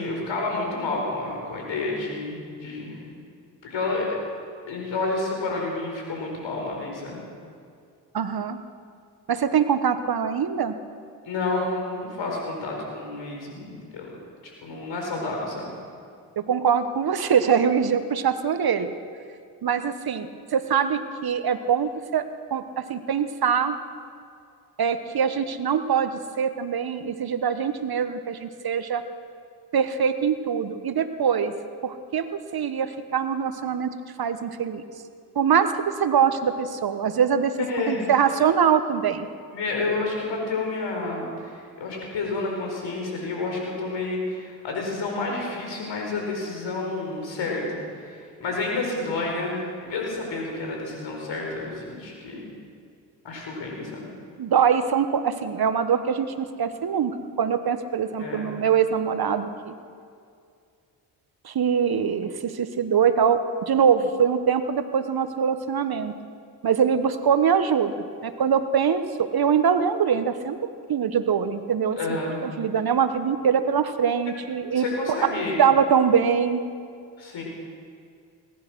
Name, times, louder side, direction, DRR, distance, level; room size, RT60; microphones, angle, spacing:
voice 1, 0.0-3.0 3.6-4.2 4.7-7.2 11.2-14.1 14.4-15.7 37.7-38.1 39.5-52.5 53.2-54.1 58.2-58.5 72.0-72.4 74.7-75.6 77.2-77.4, left 3 dB, 65° left, 0 dB, 4.9 m, -30 dB
voice 2, 8.1-8.6 9.3-10.7 16.4-18.9 19.6-22.2 22.5-23.7 24.8-29.0 29.7-31.5 31.8-32.3 32.5-34.8 35.3-35.7 36.0-39.3 54.4-57.1 57.4-59.7 61.4-63.4 63.7-66.1 66.6-70.6 70.9-72.0 72.4-74.9 75.6-76.6, right 7 dB, 50° right, 10 dB, 1.2 m, -23 dB
20.0 x 10.5 x 6.3 m, 2.3 s
hypercardioid pair, 45°, 47 cm